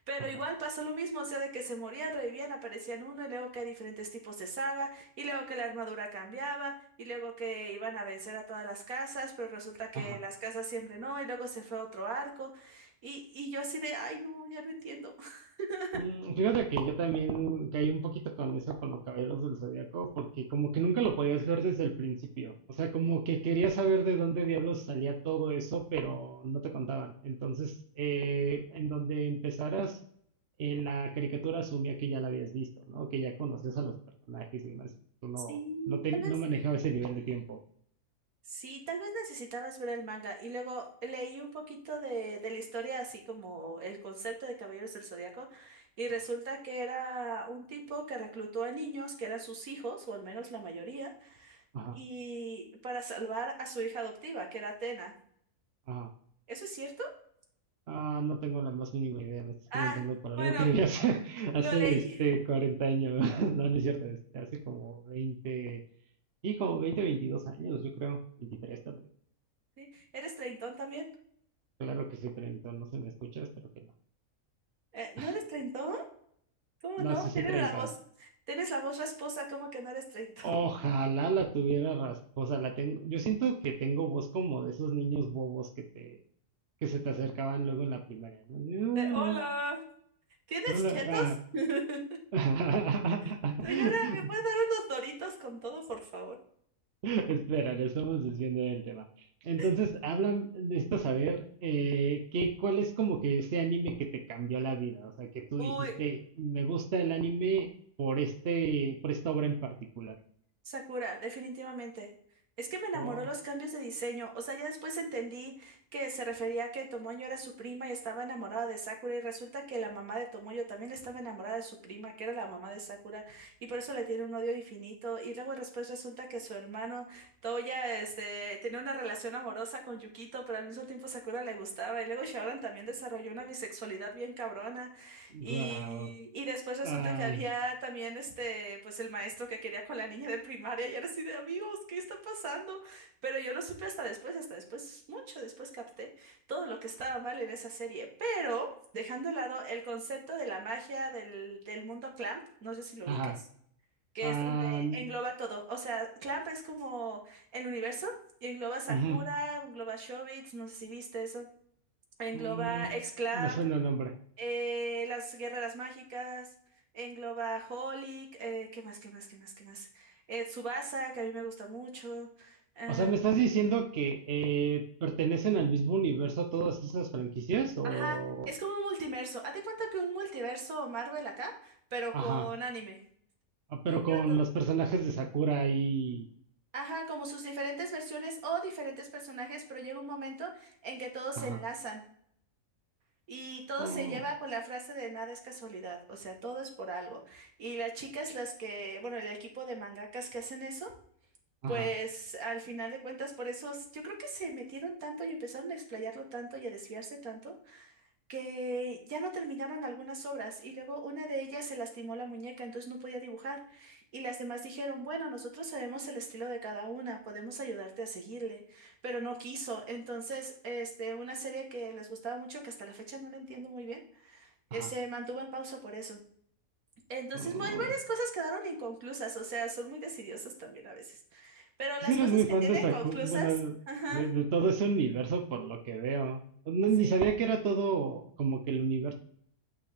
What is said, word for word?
Pero igual pasa lo mismo, o sea, de que se morían, revivían, aparecían uno, y luego que hay diferentes tipos de saga, y luego que la armadura cambiaba, y luego que iban a vencer a todas las casas, pero resulta que Ajá. las casas siempre no, y luego se fue a otro arco, y, y yo así de, ay, no, ya no entiendo. Mm, Fíjate que yo también caí un poquito con eso con los Caballeros del Zodiaco, porque como que nunca lo podías ver desde el principio. O sea, como que querías saber de dónde diablos salía todo eso, pero no te contaban. Entonces, eh, en donde empezaras en la caricatura asumía que ya la habías visto, ¿no? Que ya conocías a los personajes y demás. Tú no, no, Sí, tal te- no vez. manejabas ese nivel de tiempo. Sí, tal vez necesitabas ver el manga. Y luego leí un poquito de, de la historia, así como el concepto de Caballeros del Zodiaco. Y resulta que era un tipo que reclutó a niños, que eran sus hijos, o al menos la mayoría, Ajá, y para salvar a su hija adoptiva, que era Atena. ajá. ¿Eso es cierto? Ah, no tengo la más mínima idea, me estás Ah, preguntando por algo que vi bueno, hace, lo hace leí. este, cuarenta años, no, no es cierto, este, hace como veinte y como veinte veintidós años, yo creo, veintitrés tal vez. ¿Sí? ¿Eres treintón también? Claro que soy treinta, no se me escucha, espero que no. Eh, ¿no eres treintón? ¿Cómo No, sí no? soy Tienes la treinta. voz, tienes la voz rasposa, ¿cómo que no eres treintón? Ojalá la tuviera rasposa, la tengo, yo siento que tengo voz como de esos niños bobos que te, que se te acercaban luego en la primaria, ¿no? De, Hola, hola, ¿tienes hola, chetos? Señora, ¿me puede dar unos doritos con todo, por favor? Espera, le estamos desviando del tema. Entonces, hablan de esto, saber eh, ¿qué, cuál es como que ese anime que te cambió la vida? O sea, que tú Uy, dijiste, me gusta el anime por este, por esta obra en particular. Sakura, definitivamente. Es que me enamoró Oh, los cambios de diseño. O sea, ya después entendí que se refería a que Tomoyo era su prima y estaba enamorada de Sakura. Y resulta que la mamá de Tomoyo también estaba enamorada de su prima, que era la mamá de Sakura. Y por eso le tiene un odio infinito. Y luego después resulta que su hermano Toya este, tenía una relación amorosa con Yukito, pero al mismo tiempo Sakura le gustaba. Y luego Shaoran también desarrolló una bisexualidad bien cabrona. wow. Y, y después resulta que Ay, había también este, pues el maestro que quería con la niña de primaria y era así de amigos, ¿qué está pasando? Pero yo lo supe hasta después, hasta después, mucho después capté todo lo que estaba mal en esa serie. Pero dejando de lado el concepto de la magia del, del mundo Clamp, no sé si lo ajá. ubicas, que es Ah, donde engloba todo. O sea, Clamp es como el universo y engloba ujú, Sakura, engloba Shobits, no sé si viste eso, engloba mm, me X-Clamp, suena el nombre. eh, las guerreras mágicas, engloba Holic, eh, ¿qué más, qué más, qué más, qué más? Eh, Tsubasa, que a mí me gusta mucho. O sea, ¿me estás ah, diciendo que eh, pertenecen al mismo universo todas esas franquicias? ajá, es O... como un multiverso. Hazte cuenta que un multiverso Marvel acá, pero Ajá. con anime. Ah, pero con los personajes de Sakura y... Ajá, como sus diferentes versiones o diferentes personajes, pero llega un momento en que todos se Ajá. enlazan. Y todo se Oh, lleva con la frase de nada es casualidad, o sea, todo es por algo. Y las chicas, las que, bueno, el equipo de mangakas que hacen eso, ajá. pues al final de cuentas, por eso yo creo que se metieron tanto y empezaron a explayarlo tanto y a desviarse tanto que ya no terminaron algunas obras y luego una de ellas se lastimó la muñeca, entonces no podía dibujar. Y las demás dijeron, bueno, nosotros sabemos el estilo de cada una, podemos ayudarte a seguirle, pero no quiso. Entonces, este, una serie que les gustaba mucho, que hasta la fecha no la entiendo muy bien, eh, Ajá. se mantuvo en pausa por eso. Entonces, bueno, Oh. varias cosas quedaron inconclusas, o sea, son muy decidiosas también a veces. Pero Sí las eres cosas muy que fan de tienen Sakura, conclusas, bueno, de, ajá. de todo ese universo por lo que veo. No, ni sabía Sí. que era todo como que el universo.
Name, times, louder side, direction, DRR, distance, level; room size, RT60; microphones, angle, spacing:
voice 1, 0.0-16.0 35.5-36.3 38.5-51.6 51.9-55.1 56.5-57.1 59.7-60.0 60.4-60.7 61.6-62.2 69.8-71.1 74.9-76.1 76.8-77.9 78.2-80.5 89.0-89.8 90.5-92.2 93.6-96.4 99.6-99.7 105.6-106.0 110.7-112.1 112.6-153.3 154.2-161.5 162.2-163.7 164.4-166.5 166.9-173.1 177.8-178.2 178.5-183.0 183.9-184.4 186.7-192.0 193.3-200.9 201.7-207.9 208.3-226.2 227.1-232.3 232.6-233.5 233.9-234.3 237.0-237.2, right 3 dB, 75° right, 2 dB, 1.9 m, -38 dB
voice 2, 15.9-30.0 30.6-33.9 34.3-34.9 35.2-35.6 35.9-37.6 51.7-52.0 55.9-56.1 57.9-65.8 66.4-69.0 71.8-73.5 75.2-75.3 77.0-77.9 80.4-85.7 85.9-86.2 86.8-89.4 90.7-91.3 92.3-94.2 97.0-99.0 99.4-105.7 106.0-107.7 108.0-110.2 112.9-113.3 135.3-136.1 136.8-137.4 153.1-153.4 154.2-155.1 158.9-159.2 162.3-162.9 163.3-164.1 172.9-178.5 182.1-182.5 183.7-186.3 191.4-191.6 193.8-194.2 201.6-201.9 224.7-224.9 227.3-227.9 232.0-233.7 234.1-236.4 236.7-239.1, right 6 dB, 55° right, 5 dB, 0.9 m, -31 dB
8.9 x 5.0 x 3.5 m, 0.63 s
omnidirectional pair, 1.5 m